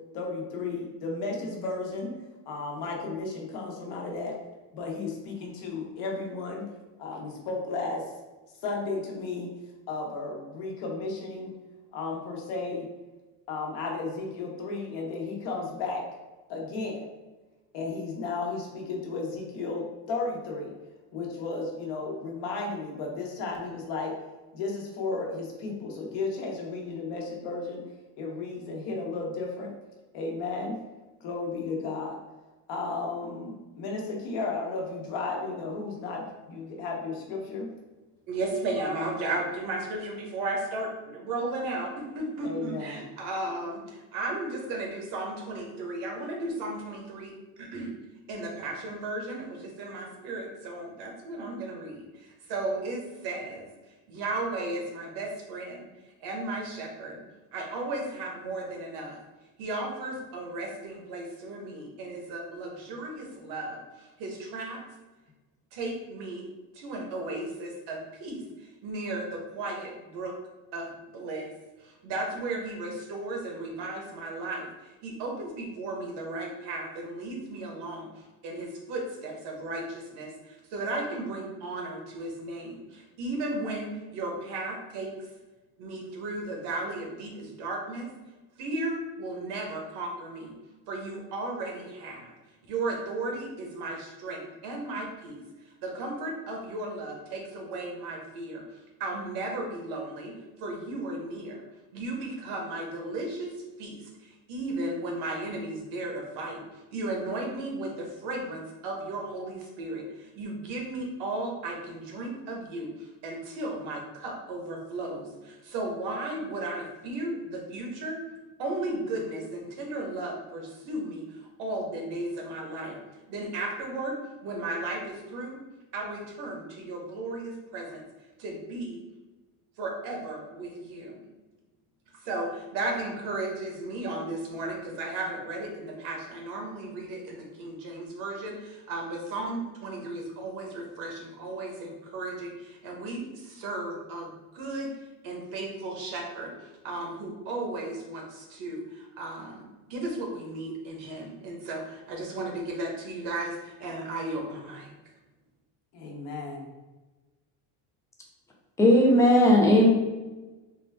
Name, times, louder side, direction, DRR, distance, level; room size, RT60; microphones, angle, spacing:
voice 1, 0.1-2.1 2.5-4.4 4.7-6.7 7.0-8.1 8.6-9.5 9.9-11.5 11.9-12.9 13.5-16.1 16.5-17.1 17.7-20.7 21.1-24.2 24.5-27.8 28.2-29.7 30.1-30.8 31.2-32.2 32.7-37.7 42.4-43.0 155.9-156.7, left 3 dB, 65° left, 0 dB, 1.0 m, -34 dB
voice 2, 38.3-40.9 41.1-41.9 42.1-43.8 44.1-47.3 47.6-47.9 48.3-52.0 52.5-53.6 54.1-55.8 56.2-57.1 57.5-59.2 59.6-63.8 64.2-64.8 65.7-66.4 66.8-68.4 68.8-69.3 69.5-70.3 70.7-70.9 71.1-71.5 72.0-74.7 75.0-78.1 78.4-80.3 80.7-82.8 83.2-85.1 85.8-88.1 88.6-90.5 90.9-92.2 92.7-95.4 95.8-98.6 99.0-100.3 100.6-101.6 101.9-103.5 103.8-104.0 104.5-106.6 106.9-107.9 108.2-110.0 110.4-112.9 113.2-115.2 115.7-118.2 118.6-121.2 121.6-122.9 123.3-124.1 124.4-125.0 125.3-125.6 125.9-128.0 128.4-129.0 129.8-131.1 132.3-138.6 138.9-142.5 142.8-143.2 143.5-144.3 144.5-144.9 145.2-146.5 146.8-148.8 149.2-151.8 152.1-153.5 153.8-154.9, right 2 dB, 65° right, 0 dB, 1.1 m, -34 dB
voice 3, 158.8-159.9, left 1 dB, 10° left, -2 dB, 0.3 m, -17 dB
3.8 x 2.3 x 3.4 m, 1.2 s
cardioid pair, 145°, 45 cm